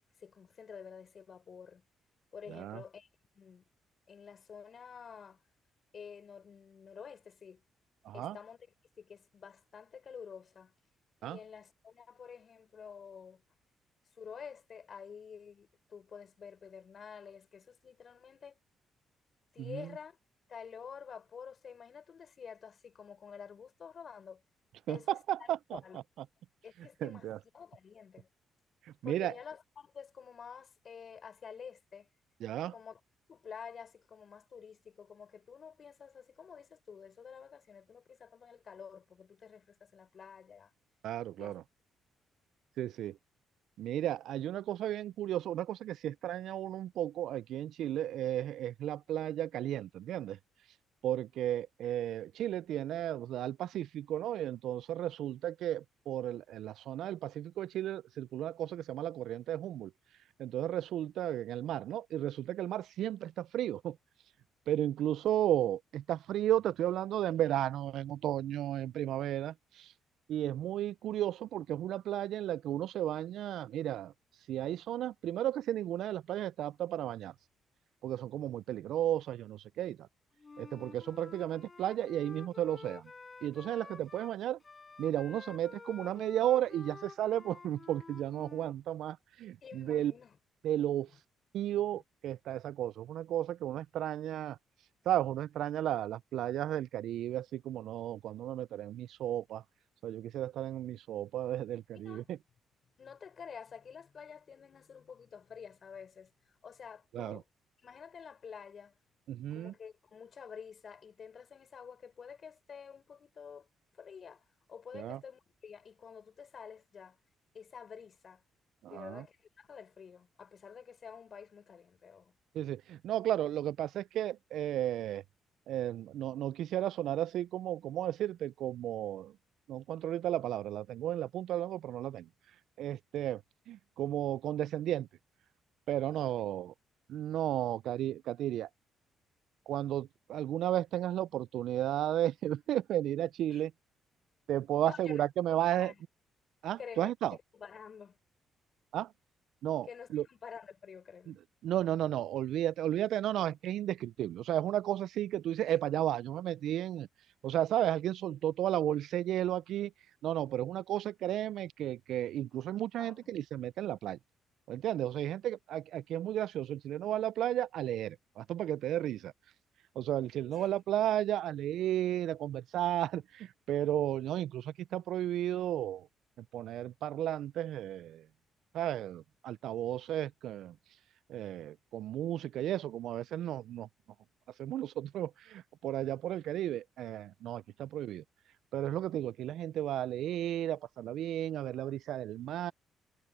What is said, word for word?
se concentra de verdad ese vapor. Por Ya. ejemplo, en, en la zona eh, nor- noroeste, sí, Ajá. está Montecristi, que es bastante calurosa. Y Ah, en la zona, por ejemplo, suroeste, ahí tú puedes ver pedernales, que eso es literalmente ujú. tierra, calor, vapor. O sea, imagínate un desierto así como con el arbusto rodando. Eso es tal cual. Es que es Ya. demasiado caliente. Porque Mira, ya las partes como más eh, hacia el este, ya. como tu playa, así como más turístico, como que tú no piensas, así como dices tú, de eso de las vacaciones, tú no piensas tanto en el calor, porque tú te refrescas en la playa Claro, y cosas. claro. Sí, sí. Mira, hay una cosa bien curiosa, una cosa que sí extraña a uno un poco aquí en Chile es, es la playa caliente, ¿entiendes? Porque eh, Chile tiene, o sea, el Pacífico, ¿no? Y entonces resulta que por el- en la zona del Pacífico de Chile circula una cosa que se llama la corriente de Humboldt. Entonces resulta que en el mar, ¿no? Y resulta que el mar siempre está frío, pero incluso está frío, te estoy hablando de en verano, en otoño, en primavera. Y es muy curioso porque es una playa en la que uno se baña. Mira, si hay zonas, primero que si ninguna de las playas está apta para bañarse, porque son como muy peligrosas, yo no sé qué y tal. Este, porque eso prácticamente es playa y ahí mismo está el océano. Y entonces en las que te puedes bañar, mira, uno se mete es como una media hora y ya se sale por- porque ya no aguanta más del, Imagino. de lo frío que está esa cosa. Es una cosa que uno extraña, ¿sabes? Uno extraña la- las playas del Caribe, así como no, cuando me meteré en mi sopa. O sea, yo quisiera estar en mi sopa desde el Y no, Caribe. no te creas, aquí las playas tienden a ser un poquito frías a veces. O sea, Claro. tú imagínate en la playa, como Ujú. que con mucha brisa y te entras en esa agua que puede que esté un poquito fría o puede que Ya. esté muy fría y cuando tú te sales ya, esa brisa, de verdad Ah. que te mata del frío, a pesar de que sea un país muy caliente, ojo. Sí, sí. No, claro, lo que pasa es que eh, eh, no, no quisiera sonar así como, ¿cómo decirte? Como, no encuentro ahorita la palabra, la tengo en la punta de la lengua, pero no la tengo. Este, como condescendiente. Pero Ok. no, no, Cari- Katiria, cuando alguna vez tengas la oportunidad de venir a Chile, te puedo No, yo no asegurar que me estoy vas a... comparando, Ah, ¿tú créeme, has no estado? estoy comparando, Ah, no, que no estoy lo- comparando el frío, créeme. no, no, no, no, olvídate, olvídate, no, no, es que es indescriptible. O sea, es una cosa así que tú dices, para allá va, yo me metí en, o sea, ¿sabes? Alguien soltó toda la bolsa de hielo aquí. No, no, pero es una cosa, créeme, que, que incluso hay mucha gente que ni se mete en la playa. ¿Me entiendes? O sea, hay gente que aquí, aquí es muy gracioso. El chileno va a la playa a leer, hasta para que te dé risa. O sea, el chileno va a la playa a leer, a conversar, pero no, incluso aquí está prohibido poner parlantes, eh, ¿sabes? Altavoces que, eh, con música y eso, como a veces nos, nos- nos hacemos nosotros por allá por el Caribe. Eh, no, aquí está prohibido. Pero es lo que te digo, aquí la gente va a leer, a pasarla bien, a ver la brisa del mar.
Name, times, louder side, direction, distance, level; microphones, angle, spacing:
voice 1, 0.2-1.8 2.3-3.1 3.3-3.6 4.1-5.4 5.9-7.6 8.1-8.6 9.0-10.7 11.2-13.4 14.2-18.6 19.5-20.2 20.5-24.4 24.9-25.2 25.7-26.0 26.6-28.3 29.0-32.1 32.7-33.0 33.3-40.7 41.4-41.6 89.6-90.4 102.0-102.3 103.0-107.4 107.8-109.0 109.5-113.7 113.9-117.2 117.5-118.4 118.9-122.3 136.2-136.3 143.5-143.6 144.8-146.0 146.8-147.1 147.5-148.2 149.9-151.4 155.7-155.8 163.0-163.3 170.5-170.7, left 6 dB, 50° left, 6.4 m, -49 dB
voice 2, 2.5-2.8 8.0-8.4 11.2-11.4 19.6-19.9 24.9-25.8 27.0-27.4 29.0-29.3 32.4-32.7 41.0-41.6 42.8-43.2 43.8-50.4 51.0-59.9 60.4-64.0 64.7-69.9 70.3-74.1 74.5-77.3 78.0-80.1 80.6-83.1 83.4-84.6 85.0-90.1 90.6-91.1 91.5-94.6 95.1-99.6 100.0-102.4 107.1-107.4 109.3-109.7 114.9-115.2 118.8-119.2 122.5-125.2 125.7-129.3 129.7-132.3 132.8-133.4 133.7-135.1 135.9-136.7 137.1-138.7 139.7-143.7 144.5-145.9 146.6-147.4 148.9-149.1 149.6-149.9 150.1-150.3 151.3-151.4 151.6-157.1 157.4-159.9 160.2-164.2 164.7-169.3 170.0-176.1 176.4-178.3 178.7-180.8 181.3-183.9 184.6-188.2 188.7-192.7, right 12 dB, 80° right, 0.3 m, -34 dB
Wind instrument woodwind instrument, 80.4-88.8, left 4 dB, 30° left, 5.4 m, -51 dB
cardioid pair, 90°, 0 cm